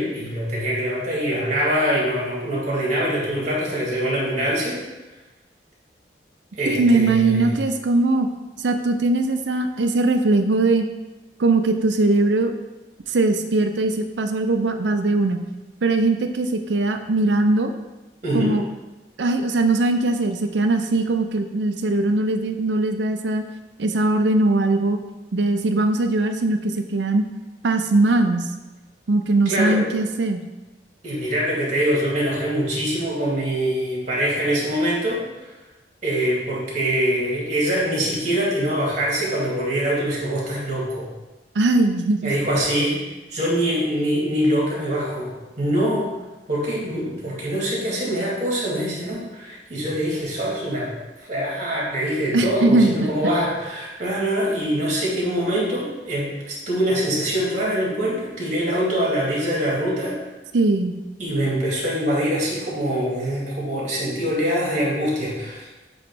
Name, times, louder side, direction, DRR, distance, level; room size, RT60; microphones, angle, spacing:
voice 1, 0.0-4.8 6.6-7.5 18.2-18.6 29.5-29.9 31.0-35.5 36.0-41.1 42.2-43.0 43.3-46.1 46.5-50.9 51.2-60.2 61.2-65.9, equal, 45° right, -4 dB, 2.1 m, -24 dB
voice 2, 6.7-8.3 8.6-10.9 11.4-12.5 13.1-15.4 15.8-17.7 18.3-18.6 19.2-23.4 23.8-25.0 25.3-27.2 27.6-28.5 29.1-30.4 41.5-42.3 52.3-53.1 60.5-61.0, right 2 dB, 80° right, 7 dB, 0.6 m, -20 dB
7.8 x 3.2 x 4.6 m, 1.1 s
head